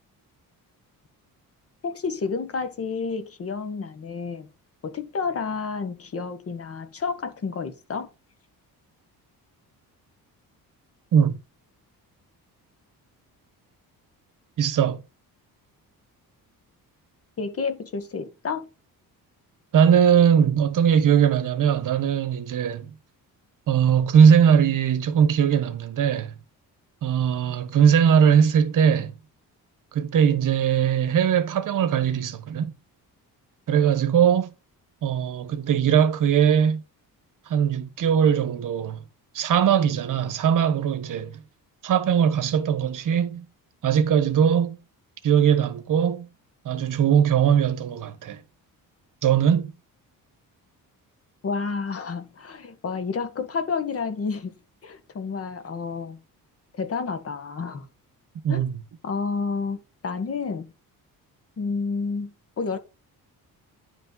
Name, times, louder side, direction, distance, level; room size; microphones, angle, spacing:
voice 1, 1.8-4.5 4.8-8.1 17.4-18.7 51.4-54.5 54.8-56.2 56.7-57.9 58.5-58.6 59.0-60.7 61.6-62.8, left 5 dB, 40° left, 1.5 m, -30 dB
voice 2, 14.6-15.0 19.7-22.9 23.7-26.3 27.0-29.1 29.9-32.7 33.7-34.5 35.0-36.8 37.5-39.0 39.3-41.4 41.8-43.4 43.8-44.8 45.2-46.3 46.6-48.4 49.2-49.7 58.4-58.8, right 8 dB, 60° right, 1.3 m, -20 dB
10.0 x 5.3 x 4.0 m
cardioid pair, 135°, 37 cm